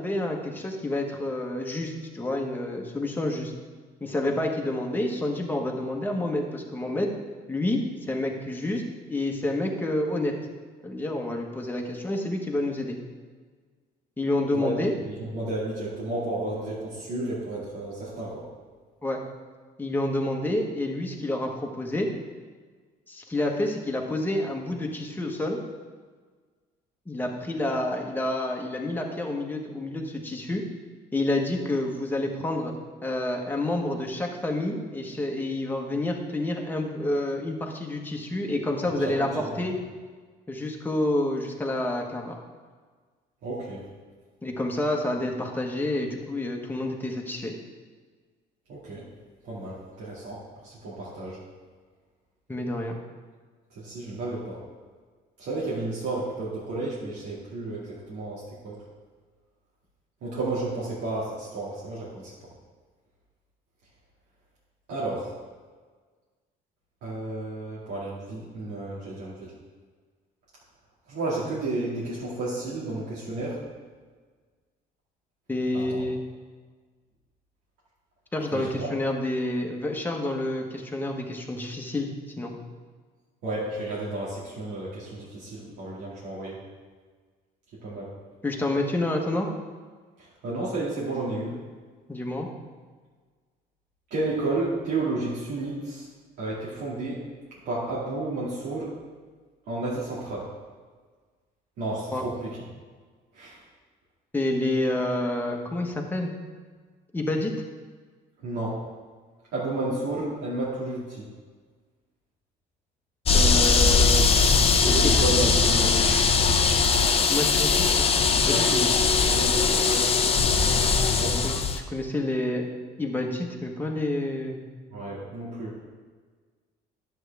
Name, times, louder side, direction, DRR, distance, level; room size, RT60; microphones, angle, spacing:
voice 1, 0.0-3.5 4.0-7.1 7.5-7.8 8.1-8.8 9.1-10.3 10.8-13.0 14.2-14.9 19.0-19.2 19.8-22.1 23.1-25.6 27.1-30.6 31.1-32.7 33.0-39.7 40.5-42.3 44.4-47.5 52.5-52.9 75.5-76.2 78.3-82.1 82.4-82.5 88.4-89.5 92.1-92.5 102.1-102.2 104.3-106.3 107.1-107.5 113.3-114.3 114.8-115.0 117.3-118.8 121.4-124.6, left 1 dB, 10° left, 1 dB, 1.3 m, -28 dB
voice 2, 14.5-18.4 38.9-39.6 43.4-43.8 48.7-49.0 49.4-51.4 53.7-54.6 55.4-58.8 60.2-62.3 64.9-65.3 67.0-69.5 71.1-73.6 75.7-76.0 78.5-78.9 83.4-86.6 87.8-88.1 90.2-91.6 94.1-96.1 96.4-97.2 97.7-98.9 99.7-100.5 101.8-102.6 103.3-103.6 108.4-108.8 109.5-111.3 114.7-116.3 118.4-121.4 124.9-125.7, right 2 dB, 85° right, -8 dB, 2.2 m, -32 dB
Ambience Jacksonville Zoo A, 113.3-121.8, left 5 dB, 35° left, 0.7 m, -21 dB
10.5 x 7.9 x 3.5 m, 1.5 s
cardioid pair, 110°, 17 cm